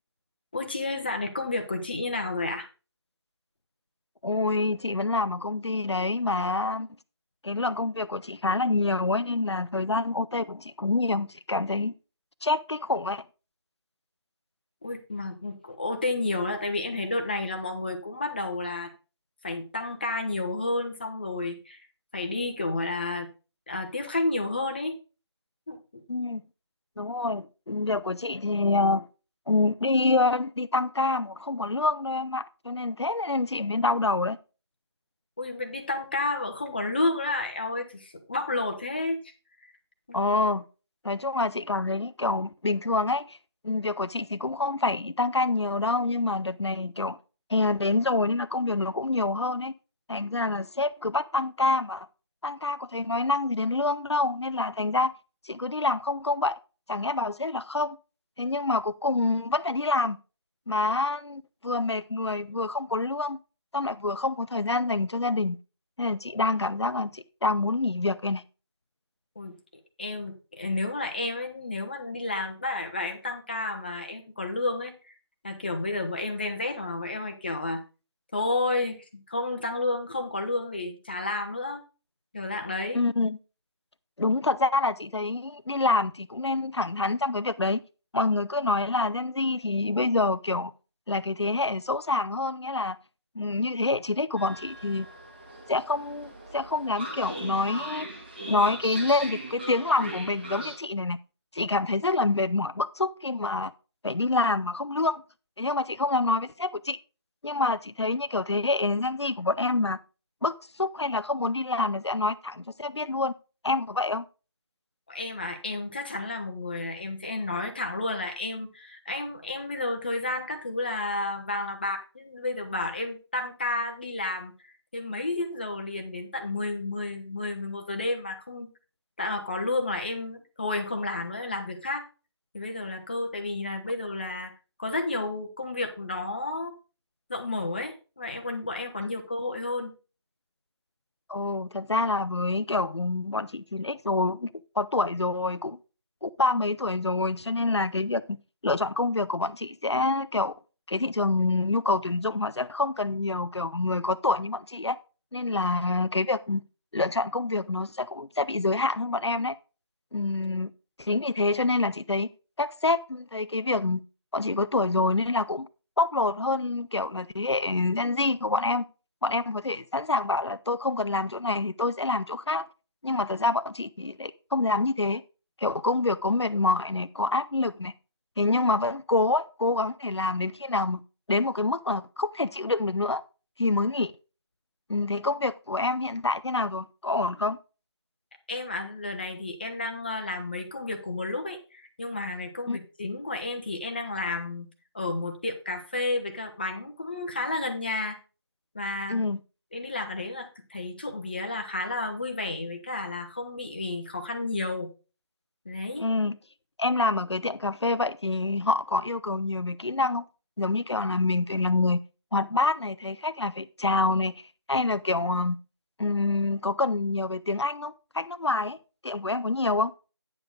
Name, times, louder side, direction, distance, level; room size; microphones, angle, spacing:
voice 1, 0.5-2.7 14.8-18.9 19.4-21.9 22.1-23.3 23.7-25.0 25.7-26.0 35.4-39.3 40.1-40.2 69.4-69.6 70.0-75.1 75.4-77.8 78.3-81.8 82.3-83.0 115.1-124.5 124.9-128.7 129.2-132.0 132.5-134.5 134.8-136.7 137.3-139.9 188.5-194.7 194.9-198.2 198.7-199.2 199.7-204.9 205.6-206.1, left 2 dB, 20° left, 0.9 m, -31 dB
voice 2, 4.2-6.9 7.4-11.9 12.4-13.2 26.1-26.4 27.0-29.1 29.5-34.4 40.1-40.7 41.0-43.4 43.6-47.2 47.5-49.7 50.1-52.1 52.4-55.1 55.4-56.6 56.9-58.0 58.4-60.2 60.7-63.4 63.7-65.6 66.0-68.4 82.9-83.4 84.2-87.8 88.1-90.7 91.1-93.0 93.4-95.1 95.7-98.1 98.5-101.2 101.5-103.7 104.0-105.2 105.6-107.0 107.4-110.0 110.4-113.3 113.6-114.3 141.3-144.5 144.8-145.8 146.2-148.4 148.6-150.5 150.9-155.0 155.3-156.6 156.9-159.6 160.1-160.7 161.0-162.3 162.6-164.0 164.3-165.7 166.0-168.8 169.2-172.7 173.0-175.2 175.6-177.9 178.4-181.0 181.3-183.2 183.6-184.1 184.9-187.6 192.7-192.8 199.1-199.4 206.0-206.4 206.8-210.2 210.6-212.0 212.3-215.6 216.0-218.8 219.0-219.9, left 3 dB, 80° left, 0.6 m, -27 dB
Train, 94.4-100.8, right 1 dB, 20° right, 2.3 m, -39 dB
9.7 x 7.0 x 3.8 m
figure-of-eight pair, 170°, 14 cm